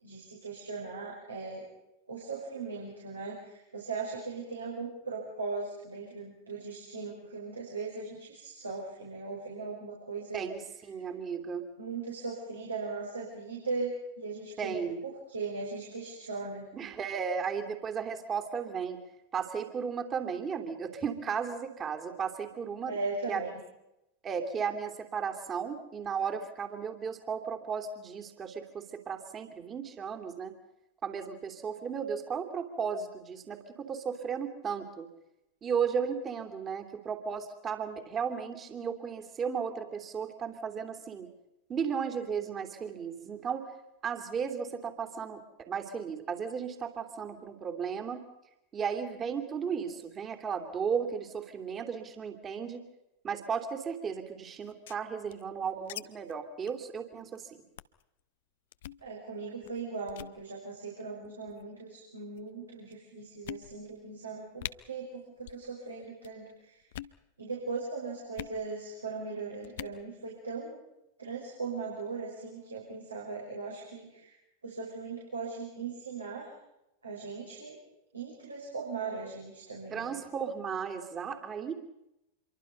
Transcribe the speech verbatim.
de se questionar, eh, o sofrimento, né. Você acha que ele tem algum propósito dentro do destino? Porque muitas vezes a gente sofre, né, ou vem alguma coisa Tem sim, amiga. muito sofrida na nossa vida e a gente pergunta Tem. por quê, né, a gente questiona. É, aí depois a resposta vem. Passei por uma também, e amiga, eu tenho casos e casos. Eu passei por uma É, eu que é a também. é, que é a minha separação, e na hora eu ficava, meu Deus, qual o propósito disso? Porque eu achei que fosse ser para sempre, vinte anos, né, com a mesma pessoa. Eu falei, meu Deus, qual é o propósito disso, né? Por que que eu tô sofrendo tanto? E hoje eu entendo, né, que o propósito estava realmente em eu conhecer uma outra pessoa que está me fazendo assim milhões de vezes mais felizes. Então, às vezes você está passando mais feliz, às vezes a gente está passando por um problema e aí vem tudo isso, vem aquela dor, aquele sofrimento, a gente não entende, mas pode ter certeza que o destino está reservando algo muito melhor. Eu, eu penso assim. É, comigo foi igual, eu já passei por alguns momentos muito difíceis, assim, que eu pensava, por quê? Por que eu tô sofrendo tanto? E depois, quando as coisas foram melhorando pra mim, foi tão transformador, assim, que eu pensava, eu acho que o sofrimento pode ensinar a gente e transformar a gente também, né? Transformar, exa aí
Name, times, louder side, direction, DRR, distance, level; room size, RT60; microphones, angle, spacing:
voice 1, 0.0-1.6 2.1-10.4 11.8-14.7 15.0-16.7 22.9-23.6 59.0-66.8 67.4-70.8 71.2-74.3 74.6-76.5 77.0-77.8 78.1-80.2, right 4 dB, 75° right, -3 dB, 6.0 m, -39 dB
voice 2, 10.3-11.7 14.6-15.0 16.7-19.0 19.3-23.0 23.3-23.4 24.2-30.5 31.0-35.1 35.6-41.3 41.7-43.7 44.0-48.2 48.7-52.8 53.2-57.4 79.9-81.8, right 6 dB, 25° right, 6 dB, 3.1 m, -35 dB
sound 1, 54.6-56.0 56.3-56.4 56.6-56.8 57.2-57.4 57.8-58.0 58.7-59.0 59.6-59.8 60.1-60.4 61.2-61.7 62.4-62.5 62.9-63.0 63.4-64.0 64.3-64.4 64.6-64.8 65.4-65.7 65.9-66.3 66.8-67.2 68.3-68.6 69.6-70.0, left 14 dB, 55° left, 0.8 m, -43 dB
27.0 x 23.5 x 5.4 m, 0.89 s
figure-of-eight pair, 90°, 0 cm